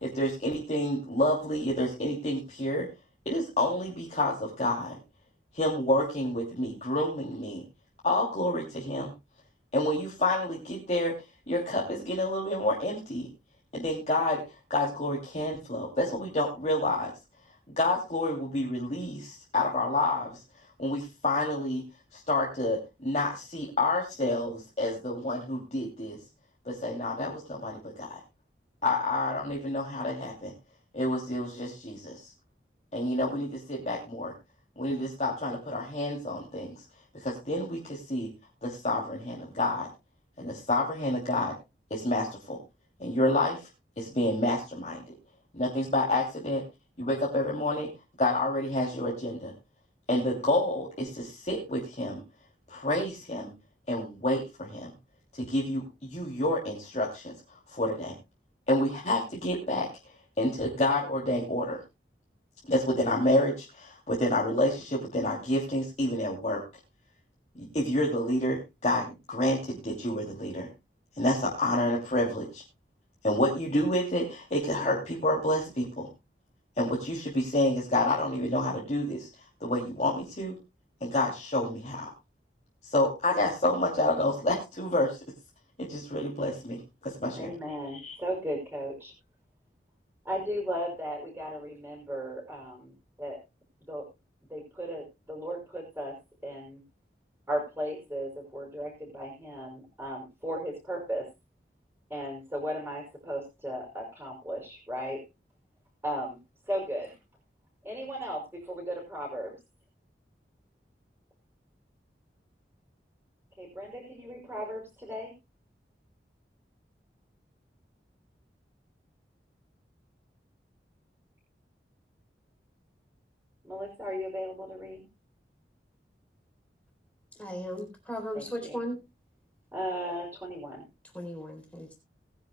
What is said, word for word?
if there's anything lovely, if there's anything pure, it is only because of God, him working with me, grooming me. All glory to him. And when you finally get there, your cup is getting a little bit more empty. And then God, God's glory can flow. That's what we don't realize. God's glory will be released out of our lives when we finally start to not see ourselves as the one who did this, but say, no, that was nobody but God. I, I don't even know how that happened. It was, it was just Jesus. And, you know, we need to sit back more. We need to stop trying to put our hands on things, because then we can see the sovereign hand of God. And the sovereign hand of God is masterful. And your life is being masterminded. Nothing's by accident. You wake up every morning, God already has your agenda. And the goal is to sit with him, praise him, and wait for him to give you, you your instructions for today. And we have to get back into God-ordained order. That's within our marriage, within our relationship, within our giftings, even at work. If you're the leader, God granted that you were the leader. And that's an honor and a privilege. And what you do with it, it can hurt people or bless people. And what you should be saying is, God, I don't even know how to do this the way you want me to. And God showed me how. So I got so much out of those last two verses. It just really blessed me. That's my share. Amen. So good, Coach. I do love that we got to remember um, that the they put a, the Lord puts us in our places if we're directed by him um, for his purpose. And so what am I supposed to accomplish, right? Um, so good. Anyone else before we go to Proverbs? Okay, Brenda, can you read Proverbs today? Melissa, are you available to read? I am. Proverbs, Thank which you. one? Uh, twenty-one. twenty-one, please.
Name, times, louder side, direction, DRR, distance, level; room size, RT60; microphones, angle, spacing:
voice 1, 0.0-2.9 3.3-4.9 5.5-7.6 8.0-9.1 9.7-11.1 11.5-13.3 13.7-14.4 14.7-17.1 17.7-20.4 20.8-21.8 22.1-26.2 26.6-28.2 28.8-30.5 30.9-32.3 32.9-34.3 34.8-36.7 37.1-38.3 38.6-39.9 40.4-41.5 41.9-42.6 43.0-43.6 44.0-45.0 45.5-46.6 47.0-47.9 48.2-49.5 50.1-52.2 52.7-53.5 53.9-54.9 55.3-57.3 57.7-58.1 58.7-59.9 60.4-61.8 62.7-66.6 67.6-70.7 71.2-72.6 73.2-76.1 76.8-79.3 79.6-80.5 81.0-82.0 82.9-85.2 85.8-87.5 88.0-88.1, left 1 dB, 40° left, -3 dB, 2.8 m, -29 dB
voice 2, 87.4-89.1 90.2-93.4 93.9-94.0 94.5-96.8 97.5-101.3 102.1-105.2 106.0-106.4 106.7-107.2 107.8-109.6 113.6-115.3 123.6-125.1 128.3-128.8 129.7-130.8, equal, 10° right, -1 dB, 5.8 m, -36 dB
voice 3, 127.4-129.0 131.1-132.0, equal, 10° left, 2 dB, 4.1 m, -36 dB
20.5 x 10.5 x 2.2 m, 0.24 s
head